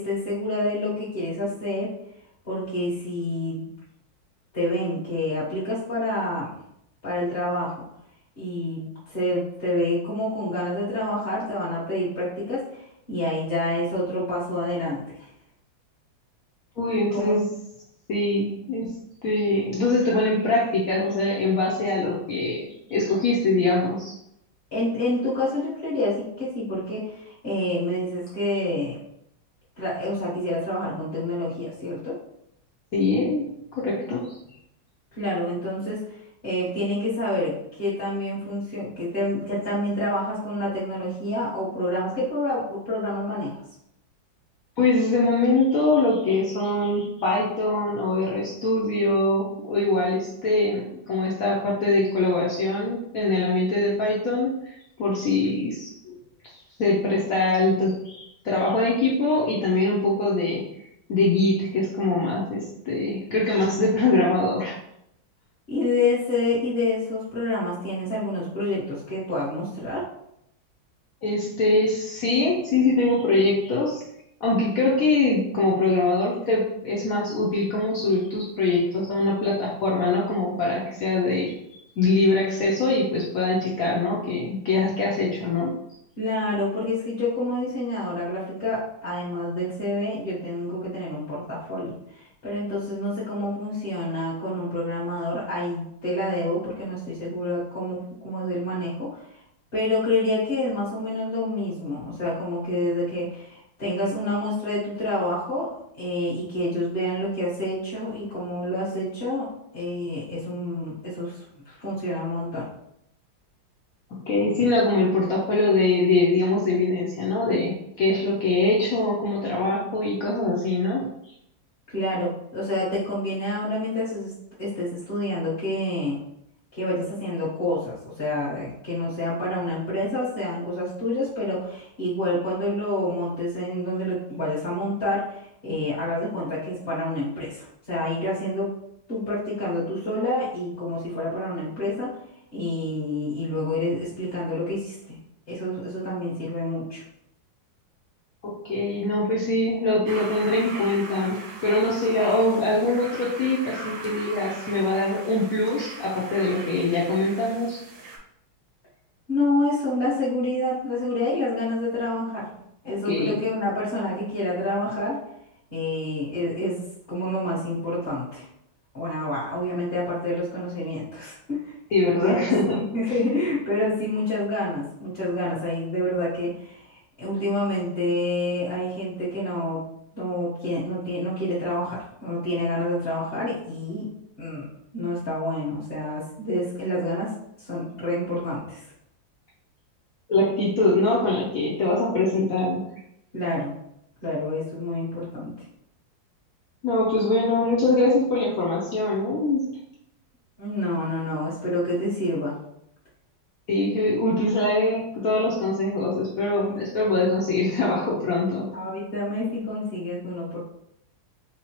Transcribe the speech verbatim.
estés segura de lo que quieres hacer, porque si te ven que aplicas para, para el trabajo y se te ve como con ganas de trabajar, te van a pedir prácticas y ahí ya es otro paso adelante. Uy, entonces, sí, este, entonces te ponen prácticas, o sea, en base a lo que escogiste, digamos. En, en tu caso yo creería sí que sí, porque eh, me dices que tra- o sea, quisieras trabajar con tecnología, ¿cierto? Sí, correcto. Claro, entonces eh, tienen que saber que también funciona, que, te- que también trabajas con la tecnología o programas. ¿Qué progra- programas manejas? Pues de momento lo que son Python o RStudio o igual este, como esta parte de colaboración en el ambiente de Python, por si s- se presta el t- trabajo en equipo y también un poco de, de Git, que es como más, este, creo que más de programador. Y de ese, y de esos programas tienes algunos proyectos que puedas mostrar. Este, sí, sí, sí tengo proyectos, aunque creo que como programador te es más útil como subir tus proyectos a una plataforma, ¿no? Como para que sea de libre acceso y pues puedan checar, ¿no? ¿Qué, qué has, qué has hecho, ¿no? Claro, porque es que yo como diseñadora gráfica, además del C V, yo tengo que tener un portafolio. Pero entonces no sé cómo funciona con un programador. Ahí te la debo porque no estoy segura cómo, cómo es el manejo. Pero creería que es más o menos lo mismo. O sea, como que desde que tengas una muestra de tu trabajo eh, y que ellos vean lo que has hecho y cómo lo has hecho, eh, es un, eso es- funciona un montón. Ok, sí, no, como el portafolio de, de, digamos, de evidencia, ¿no? De qué es lo que he hecho, cómo trabajo y cosas así, ¿no? Claro, o sea, te conviene ahora mientras es- estés estudiando que, que vayas haciendo cosas, o sea, que no sean para una empresa, sean cosas tuyas, pero igual cuando lo montes en donde lo vayas a montar, eh, hagas de cuenta que es para una empresa. O sea, ir haciendo tú practicando tú sola y como si fuera para una empresa y, y luego ir explicando lo que hiciste. Eso, eso también sirve mucho. Ok, no, pues sí, lo, lo tendré en cuenta, pero no sé, o algún otro tip así que digas me va a dar un plus, aparte de lo que ya comentamos. No, eso, la seguridad, la seguridad y las ganas de trabajar. Ok, Eso creo que una persona que quiera trabajar eh, e- es, como lo más importante. Bueno, va, obviamente aparte de los conocimientos, sí, ¿verdad? pero sí, sí, pero sí muchas ganas, muchas ganas. Ahí de verdad que últimamente hay gente que no, no quiere, no tiene, no quiere trabajar, no tiene ganas de trabajar y mm, no está bueno. O sea, es- las ganas son re importantes. La actitud, ¿no? Con la que te vas a presentar. Claro, claro, eso es muy importante. No, pues bueno, muchas gracias por la información, ¿no? No, no, no, espero que te sirva. Sí, que utilizaré todos los consejos, espero, espero poder conseguir trabajo pronto. Avísame si consigues uno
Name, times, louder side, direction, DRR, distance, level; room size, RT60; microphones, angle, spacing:
voice 1, 0.0-1.9 2.4-3.7 4.5-6.5 7.0-7.8 8.4-15.3 17.1-17.3 24.7-29.0 29.8-32.1 35.2-43.6 65.7-70.0 86.2-99.2 99.7-109.5 109.7-112.7 121.9-124.3 124.6-126.2 126.7-138.7 139.1-142.2 142.5-145.0 145.5-147.0 159.3-162.5 162.8-165.2 165.7-166.8 167.1-168.5 168.9-171.7 172.2-179.8 180.1-184.7 184.9-187.3 187.6-188.8 192.3-192.5 193.3-193.7 194.2-195.5 200.6-202.5 206.7-206.8 208.7-210.6, left 1 dB, 40° left, -10 dB, 1.0 m, -28 dB
voice 2, 16.8-17.5 18.1-18.9 19.2-24.1 32.9-33.5 33.7-34.3 44.8-56.1 56.8-60.6 61.1-64.8 71.2-74.0 74.4-85.7 114.3-121.1 148.4-157.8 162.9-163.4 171.9-172.8 173.1-173.2 190.3-192.8 196.8-199.7 203.7-208.7, left 2 dB, 70° left, -4 dB, 0.8 m, -23 dB
sound 1, 150.1-158.2, right 3 dB, 65° right, 1.1 m, -39 dB
3.7 x 2.8 x 2.9 m, 0.77 s
omnidirectional pair, 2.1 m